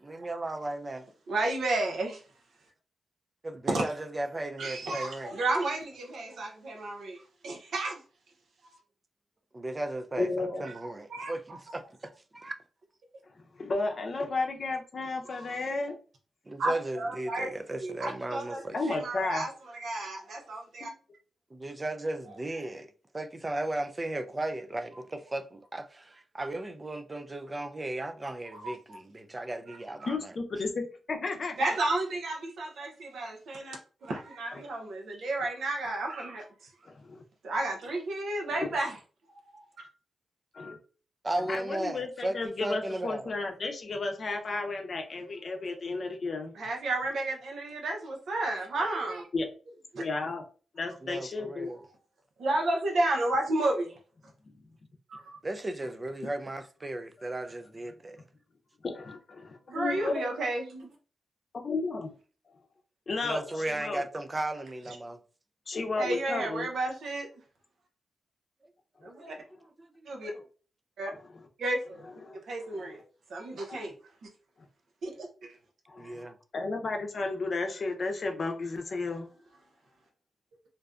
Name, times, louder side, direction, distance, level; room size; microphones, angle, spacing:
voice 1, 0.0-1.1 3.4-5.3 9.5-12.5 16.5-18.8 21.5-30.3 41.2-43.3 51.0-51.8 55.4-58.2 63.2-65.2 69.2-69.4 69.8-70.4 76.0-76.3, right 1 dB, 30° right, 0.4 m, -36 dB
voice 2, 1.3-2.2 3.7-3.9 4.6-8.0 10.6-11.6 15.2-15.6 16.6-17.5 17.8-20.9 28.5-29.0 29.7-29.8 30.0-30.1 31.6-36.5 37.4-39.0 39.5-39.9 46.5-49.3 49.9-50.1 52.4-53.9 55.1-55.4 59.7-60.9 66.0-67.3 69.0-69.4 70.1-70.3 71.0-71.1 71.6-72.1 72.3-73.0 73.3-73.9 74.2-74.3 75.0-75.3, right 2 dB, 75° right, 0.7 m, -32 dB
voice 3, 10.2-10.6 13.6-16.0 18.7-19.5 20.8-20.9 30.1-31.7 36.8-37.2 38.6-38.7 40.5-40.8 41.5-46.5 49.3-49.5 50.0-50.4 50.7-51.7 58.8-60.2 61.5-62.1 63.1-63.4 63.8-64.0 65.7-66.7 72.2-72.4 73.7-73.8 75.9-79.3, left 3 dB, 55° left, 0.6 m, -33 dB
2.5 x 2.2 x 2.4 m
cardioid pair, 60°, 0 cm